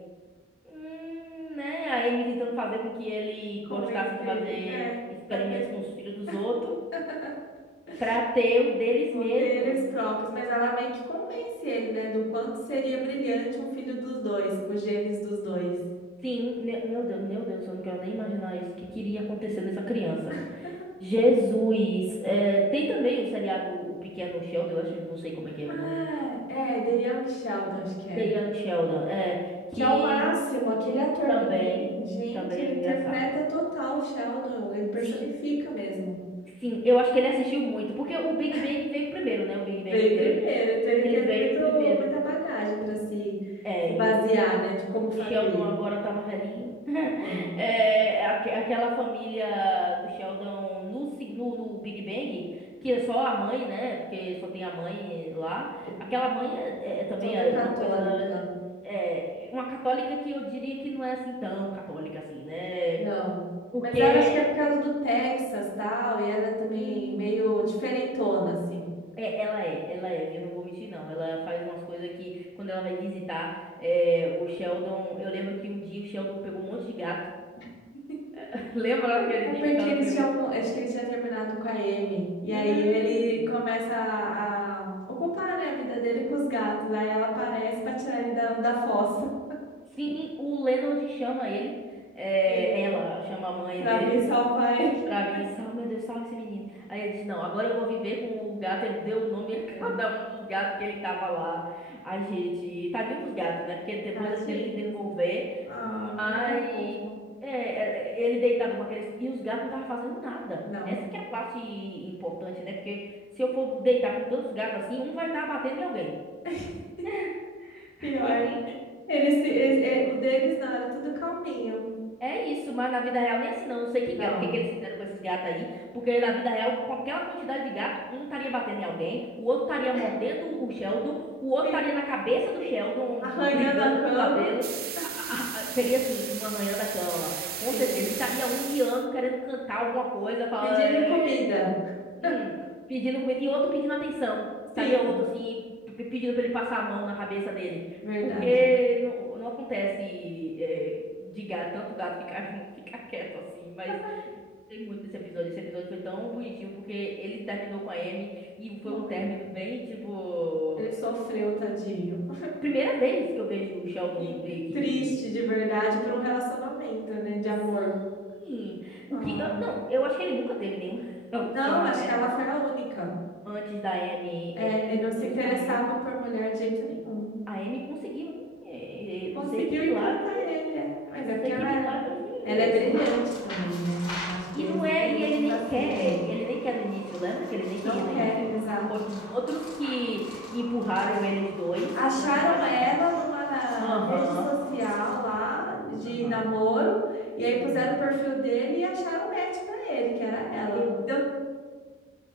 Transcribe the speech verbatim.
Hum, né? Aí ele tentando fazer com que ele gostasse de Convencer. fazer É, pra experimentos com ter os filhos dos outros, pra ter o deles o deles mesmos. próprios, mas ela meio que convence ele, né, do quanto seria brilhante um filho dos dois, com os genes dos dois. Sim, meu, meu Deus, meu Deus, eu não quero nem imaginar isso, o que queria acontecer nessa criança. Jesus! É, tem também o seriado O Pequeno Sheldon, eu acho, não sei como é que é o nome. Ah, é, The Young Sheldon, acho que The é. Young Sheldon, é. Que é o máximo, aquele ator Também, gente, também é ele engraçado. interpreta total o Sheldon, ele Sim, personifica mesmo. sim, eu acho que ele assistiu muito, porque o Big Bang veio primeiro, né? O Big Bang Veio veio. primeiro, então ele Ele teve veio muito, primeiro. muita bagagem pra se, se É, e basear, né, de como o Sheldon família. agora tava velhinho. É. É, aque- aquela família do Sheldon no, se- no, no Big Bang, que é só a mãe, né? Porque só tem a mãe lá. Aquela mãe é, é também Toda é uma coisa. católica. É, uma católica que eu diria que não é assim tão católica assim, né? Não. Mas eu acho que é Porque por causa do Texas e tal, e ela é também meio diferentona, assim. é, ela é, ela é, eu não vou mentir não. Ela faz umas coisas que quando ela vai visitar é, o Sheldon, eu lembro que um dia o Sheldon pegou um monte de gato. Lembra aquele É dia que porque ela eles pegou? tinham, acho que eles tinham terminado com a Amy. E aí ele Hum, começa a, a ocupar, né, a vida dele com os gatos. Aí ela aparece pra tirar ele da, da fossa. sim, o Leonard chama ele, é, ela chama a mãe Pra vir dele salvar ele. pra vir, salve, meu Deus, salve esse menino. Aí ele disse, não, agora eu vou viver com o gato, ele deu o nome a cada um dos gatos que ele tava lá. Ai, gente, tadinho dos gatos, né? Porque depois eles têm que Tadinho. devolver, Ah, mas é mas fofo. é, é, ele deitado com aqueles. E os gatos não estavam fazendo nada. Essa que é Não. a parte importante, né? Porque se eu for deitar com tantos gatos assim, um vai estar batendo em alguém. Pior. Eles, se- eles, é, o deles não, era tudo calminho. É isso, mas na vida real nem assim não. Não sei o que, que, é- o que que eles Não. fizeram com esses gatos aí. Porque na vida real, com aquela quantidade de gatos, um estaria batendo em alguém, o outro estaria mordendo o Sheldon, o outro estaria na cabeça do Sheldon, Arranhando a brigando com o cama. cabelo. Seria assim, uma manhã da cama. Com certeza. Estaria um guiando, querendo cantar alguma coisa, falando. Pedindo comida. Hum, pedindo comida e outro pedindo atenção. Estaria Sim, outro assim, pe- pedindo pra ele passar a mão na cabeça dele. verdade. Porque não, não acontece é, de gato, tanto gato ficar junto, ficar quieto assim, mas tem muito desse episódio. Esse episódio foi tão bonitinho porque ele terminou com a Amy e foi um término bem tipo. Ele sofreu, tadinho. Primeira vez que eu vejo o Sheldon E meio que. triste de verdade por um relacionamento, né, de amor. Sim. O que, Ah. não, eu acho que ele nunca teve nenhum Não, acho que relacionamento ela foi a única. antes da Amy. É, ele não se interessava por mulher de jeito nenhum. A Amy conseguiu. É, não sei Conseguiu que milagre. encantar ele, é. Mas é Não porque sei que ela, milagre foi ela é esse. brilhante também, né? Acho E que não é, e ele nem quer, assim. ele nem quer no início, lembra? Que ele nem queria Não no início. quer, exato. Foram outros que empurraram eles dois. Acharam ela numa rede Aham. social lá de Aham. namoro, e aí puseram o perfil dele e acharam o match pra ele, que era ela. Então,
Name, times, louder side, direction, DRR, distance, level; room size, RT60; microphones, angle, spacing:
voice 1, 0.6-4.8 5.3-6.8 8.0-9.8 16.2-20.7 21.0-26.0 28.2-30.2 31.3-31.9 32.3-33.2 35.0-35.2 36.6-40.4 41.0-42.1 43.6-44.2 45.1-58.4 58.8-63.0 63.7-64.5 66.7-67.7 69.2-77.2 78.4-80.3 82.5-83.3 90.0-91.7 92.1-94.3 95.0-107.0 107.4-113.0 113.4-116.1 117.0-117.3 117.6-118.6 119.5-119.6 122.2-134.6 135.2-141.4 142.2-142.5 142.9-144.5 144.8-145.6 146.0-152.6 153.1-153.9 154.7-160.9 162.6-165.2 167.7-172.1 173.4-176.0 177.5-180.5 181.1-183.0 184.5-188.5 188.9-192.9 193.8-194.5 196.0-196.4 197.6-197.8 200.7-201.0, right 1 dB, ahead, -5 dB, 1.2 m, -30 dB
voice 2, 3.7-5.6 6.3-6.4 6.9-7.3 7.9-8.0 9.1-15.8 20.3-20.7 25.7-28.3 29.7-36.2 38.5-38.7 39.9-43.4 43.9-45.7 47.2-47.5 55.8-55.9 57.2-58.5 62.9-63.4 63.8-68.9 77.6-77.7 79.6-89.3 92.5-92.8 93.8-95.0 99.7-99.9 104.1-104.9 105.7-107.2 110.6-111.0 116.4-116.7 117.0-117.1 118.0-118.5 119.1-121.8 124.2-124.5 129.9-130.1 131.6-131.8 133.2-134.5 135.0-135.1 137.7-138.0 140.6-141.7 142.2-142.4 144.8-144.9 148.0-148.5 154.0-154.1 158.8-159.3 160.8-162.5 164.2-164.4 164.7-167.9 169.1-169.6 171.5-173.1 174.5-177.4 179.3-181.9 182.4-186.2 187.8-189.1 191.9-201.2, right 1 dB, 60° left, -4 dB, 3.0 m, -28 dB
sound 1, 134.6-139.0, right 12 dB, 50° right, 0.5 m, -36 dB
sound 2, 182.8-195.4, left 1 dB, 30° left, 2.7 m, -42 dB
13.5 x 8.3 x 3.0 m, 1.4 s
head